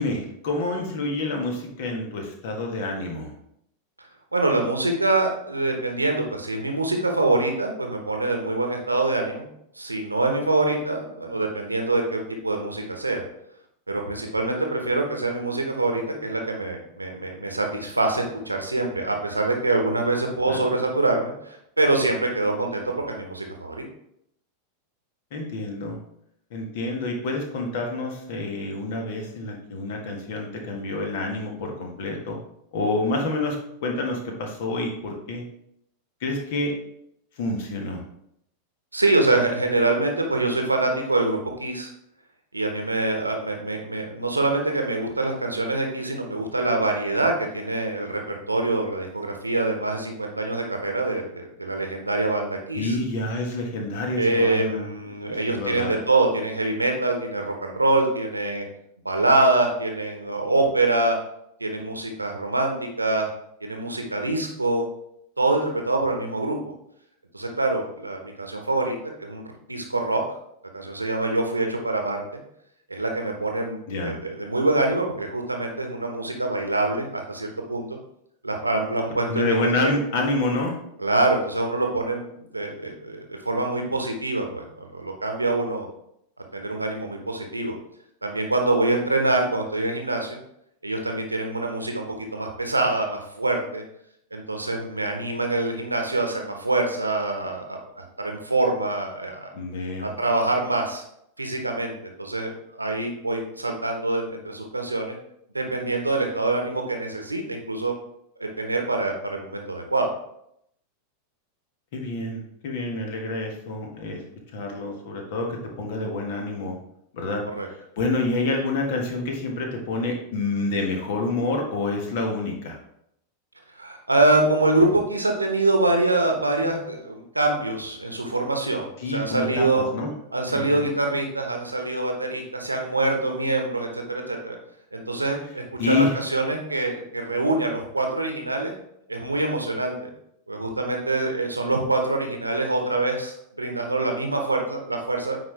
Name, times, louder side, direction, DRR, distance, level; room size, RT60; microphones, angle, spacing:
voice 1, 0.0-3.3 20.5-20.6 25.3-26.0 26.5-32.4 32.7-35.4 36.2-36.8 37.4-38.0 52.7-54.9 55.3-55.9 73.9-74.2 79.3-80.8 99.5-100.1 111.9-114.2 114.5-116.8 117.1-117.4 118.0-122.8 129.0-130.1 130.5-130.8 135.8-136.2, left 2 dB, 55° left, 2 dB, 1.5 m, -28 dB
voice 2, 4.3-9.5 9.8-13.2 13.9-23.8 38.9-41.9 42.5-53.0 54.2-58.6 59.0-61.2 61.6-63.3 63.6-64.8 65.4-66.6 67.3-69.4 69.7-70.2 70.7-72.4 72.9-78.0 78.4-79.6 79.8-79.9 81.0-82.3 82.5-85.9 86.5-87.7 88.2-90.4 90.8-93.8 94.3-99.5 100.0-101.0 101.4-105.2 105.5-107.9 108.4-110.1 117.6-117.7 123.8-129.8 130.3-134.6 134.9-138.7 139.1-140.1 140.5-145.4, right 2 dB, 85° right, 3 dB, 1.0 m, -25 dB
9.2 x 4.2 x 3.3 m, 0.76 s
figure-of-eight pair, 90°, 0 cm